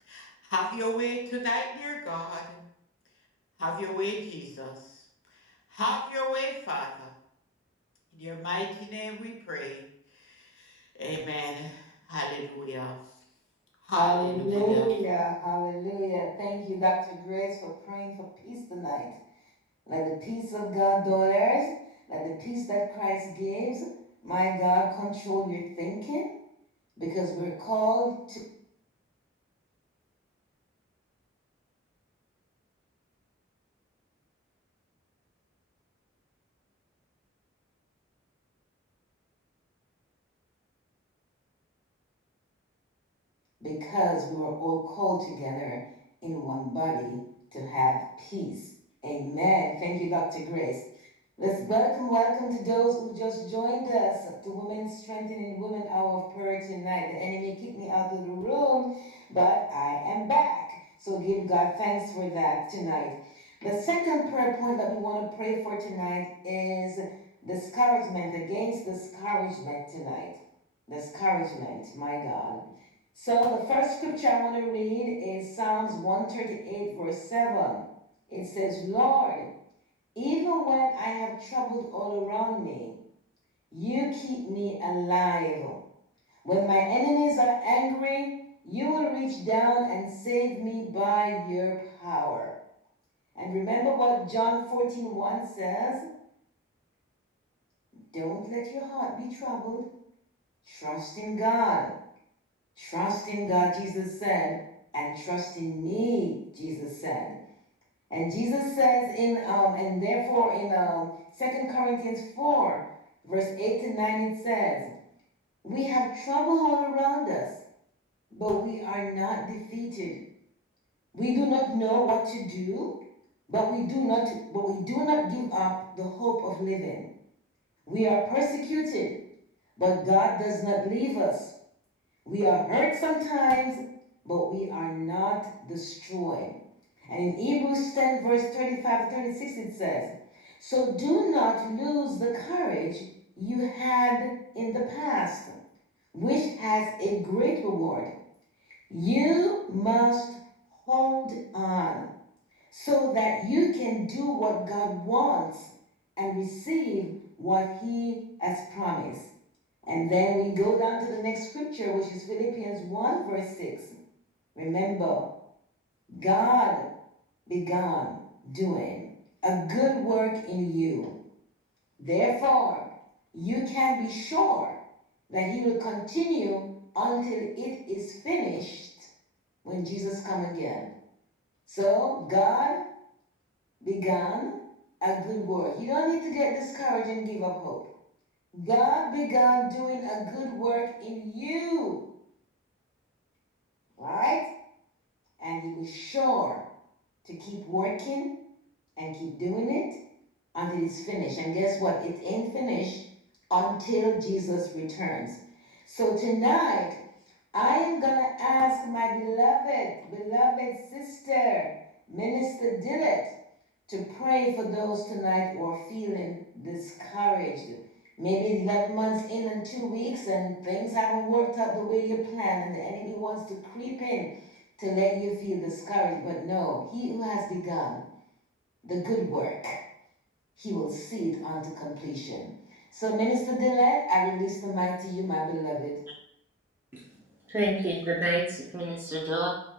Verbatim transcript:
Have your way tonight, dear God. Have your way, Jesus. Have your way, Father. In your mighty name we pray. Amen. Hallelujah. Hallelujah. Hallelujah. Hallelujah. Thank you, Doctor Grace, for praying for peace tonight. Let the peace of God, daughters, let the peace that Christ gives, my God, control your thinking, because we're called to because we were all called together in one body to have peace. Amen. Thank you, Doctor Grace. Let's welcome, welcome to those who just joined us at the Women's Strengthening Women Hour of Prayer tonight. The enemy kicked me out of the room, but I am back. So give God thanks for that tonight. The second prayer point that we want to pray for tonight is discouragement, against discouragement tonight. Discouragement, my God. So the first scripture I want to read is Psalms one thirty-eight, verse seven. It says, Lord, even when I have trouble all around me, you keep me alive. When my enemies are angry, you will reach down and save me by your power. And remember what John fourteen one says? Don't let your heart be troubled. Trust in God. Trust in God, Jesus said, and trust in me, Jesus said. And Jesus says in, um, and therefore in um, Second Corinthians four, verse eight to nine, it says, we have trouble all around us, but we are not defeated. We do not know what to do, but we do not, but we do not give up the hope of living. We are persecuted, but God does not leave us. We are hurt sometimes, but we are not destroyed. And in Hebrews ten, verse thirty-five to thirty-six, it says, so do not lose the courage you had in the past, which has a great reward. You must hold on so that you can do what God wants and receive what he has promised. And then we go down to the next scripture, which is Philippians one, verse six. Remember, God began doing a good work in you. Therefore, you can be sure that he will continue until it is finished when Jesus comes again. So, God began a good work. You don't need to get discouraged and give up hope. God began doing a good work in you. Right? And he was sure to keep working and keep doing it until it's finished. And guess what? It ain't finished until Jesus returns. So tonight, I am going to ask my beloved, beloved sister, Minister Dillett, to pray for those tonight who are feeling discouraged. Maybe eleven months in and two weeks and things haven't worked out the way you planned and the enemy wants to creep in to let you feel discouraged. But no, he who has begun the good work, he will see it unto completion. So Minister Dillett, I release the mic to you, my beloved. Thank you. Good night, Minister Dillett.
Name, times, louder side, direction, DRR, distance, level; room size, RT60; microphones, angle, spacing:
voice 1, 0.1-2.6 3.6-5.0 5.7-7.1 8.1-9.8 10.6-13.0 13.9-14.9, left 1 dB, 80° left, 1 dB, 0.7 m, -33 dB
voice 2, 13.9-18.1 18.4-19.1 19.9-21.7 22.1-23.9 24.2-26.3 27.0-28.4 43.6-45.8 46.2-47.2 47.5-48.6 49.0-50.8 51.4-60.6 61.0-67.1 67.4-70.3 70.9-72.6 73.2-77.8 78.3-79.5 80.2-82.9 83.7-85.8 86.4-88.3 88.6-92.5 93.3-96.1 98.1-99.8 100.7-101.9 102.8-104.6 104.9-107.4 108.1-111.1 111.4-112.8 113.2-114.8 115.6-117.5 118.4-120.2 121.1-122.9 123.5-127.0 127.9-129.1 129.8-131.4 132.3-133.9 134.2-136.6 137.1-140.1 140.4-143.0 143.4-145.5 146.1-148.1 148.9-150.4 150.9-152.0 152.7-155.6 156.2-157.1 157.4-159.2 159.9-163.7 164.6-165.2 166.1-166.9 167.5-168.2 168.4-169.1 169.4-171.1 172.0-172.8 173.3-174.7 175.3-176.6 176.9-178.9 179.6-180.9 181.7-182.8 183.8-184.6 185.0-187.8 188.5-192.0 194.0-194.4 195.4-196.6 197.2-198.3 199.0-199.8 200.5-203.0 203.5-205.3 205.9-206.9 207.5-211.7 212.1-213.2 213.9-217.8 218.2-224.3 224.8-228.0 228.8-229.8 230.6-232.5 232.9-236.0, equal, 25° left, -7 dB, 1.3 m, -28 dB
voice 3, 237.5-239.5, right 1 dB, 10° right, -4 dB, 0.6 m, -28 dB
4.3 x 2.2 x 3.4 m, 0.69 s
head